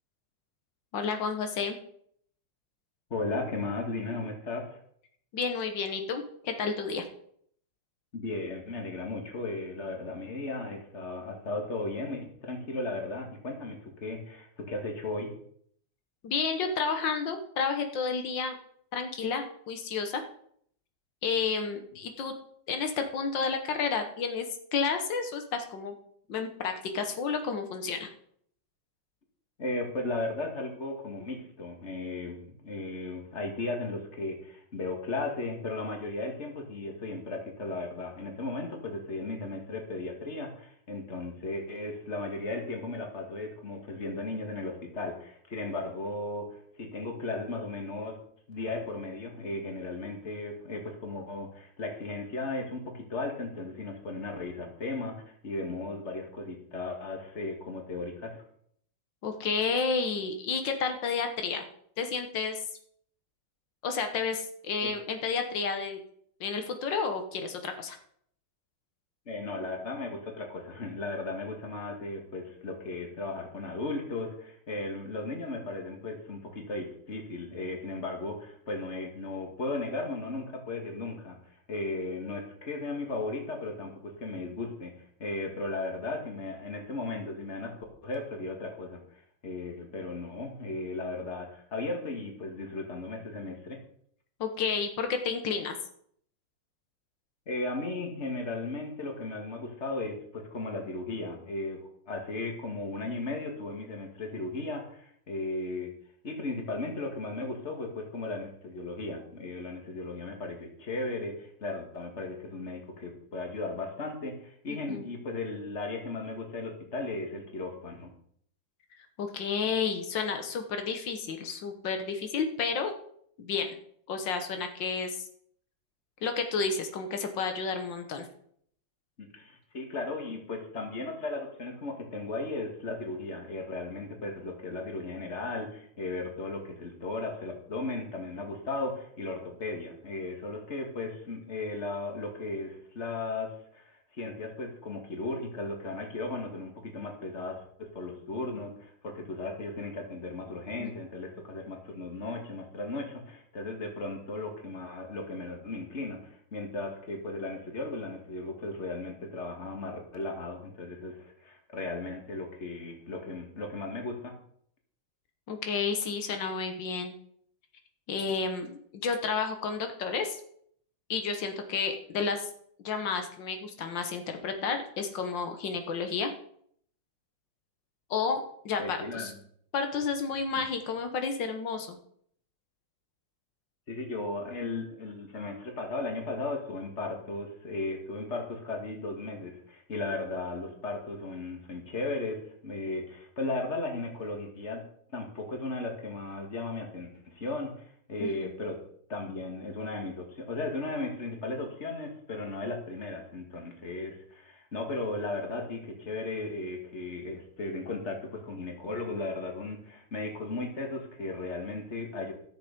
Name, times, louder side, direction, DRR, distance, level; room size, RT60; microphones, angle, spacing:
voice 1, 0.9-1.8 5.3-7.1 16.2-18.6 18.9-20.2 21.2-22.3 22.7-24.5 24.7-25.9 26.3-28.1 59.2-61.7 62.0-62.6 63.8-66.0 66.4-68.0 94.4-95.8 114.9-115.1 119.2-122.9 123.4-123.8 124.1-125.3 126.2-128.3 150.8-150.9 165.5-167.1 168.1-170.4 171.1-172.5 172.8-176.3 178.1-179.3 179.7-182.0 198.2-198.5, left 5 dB, 85° left, 6 dB, 1.8 m, -31 dB
voice 2, 3.1-4.8 8.1-15.3 29.6-48.2 48.5-55.2 55.4-58.4 64.8-64.9 69.3-87.7 88.0-89.0 89.4-93.8 97.5-101.8 102.1-105.9 106.2-118.1 129.3-164.3 178.8-179.4 180.6-180.7 183.9-194.8 195.1-198.8 199.1-212.3, left 2 dB, 40° left, 2 dB, 2.2 m, -36 dB
13.0 x 6.9 x 5.3 m, 0.64 s
omnidirectional pair, 1.9 m